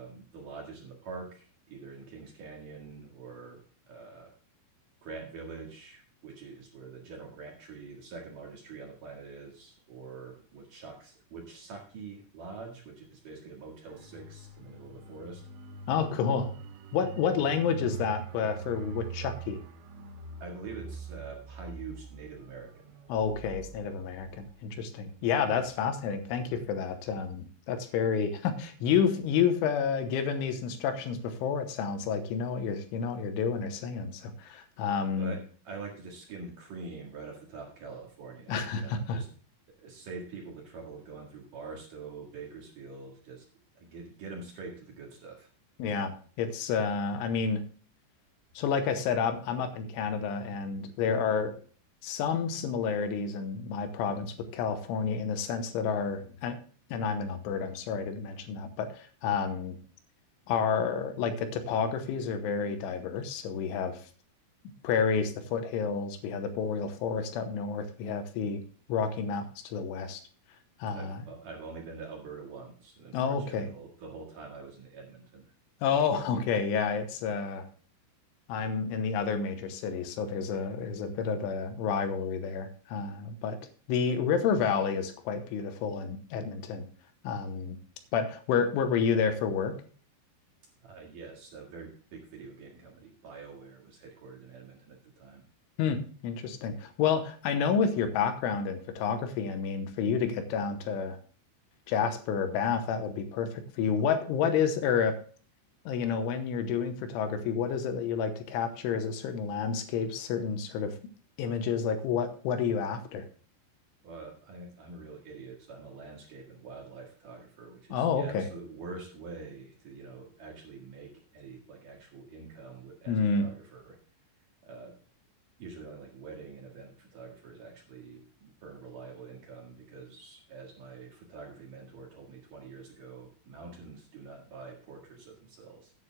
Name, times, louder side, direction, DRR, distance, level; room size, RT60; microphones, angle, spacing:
voice 1, 0.0-3.6 3.9-4.3 5.0-15.4 20.4-23.0 35.2-35.4 35.6-39.3 39.8-43.4 43.8-45.5 70.9-75.4 90.8-95.4 114.0-124.0 124.6-124.9 125.6-135.9, right 4 dB, 55° right, 0 dB, 2.7 m, -45 dB
sound 1, 13.9-26.2 26.5-26.7, right 5 dB, 80° right, 3.9 m, -44 dB
voice 2, 15.9-16.5 16.9-19.6 23.1-35.3 38.5-39.2 45.8-46.1 46.4-47.6 48.6-51.5 52.0-56.6 56.9-59.8 60.5-64.0 64.8-68.6 68.9-70.2 70.8-71.2 73.1-73.7 75.8-77.7 78.5-83.6 83.9-86.9 87.2-87.8 88.1-89.7 95.8-101.2 101.9-105.2 105.9-111.0 111.4-113.3 117.9-118.5 123.1-123.5, left 6 dB, 80° left, 8 dB, 3.3 m, -30 dB
16.0 x 9.3 x 2.3 m, 0.42 s
omnidirectional pair, 5.7 m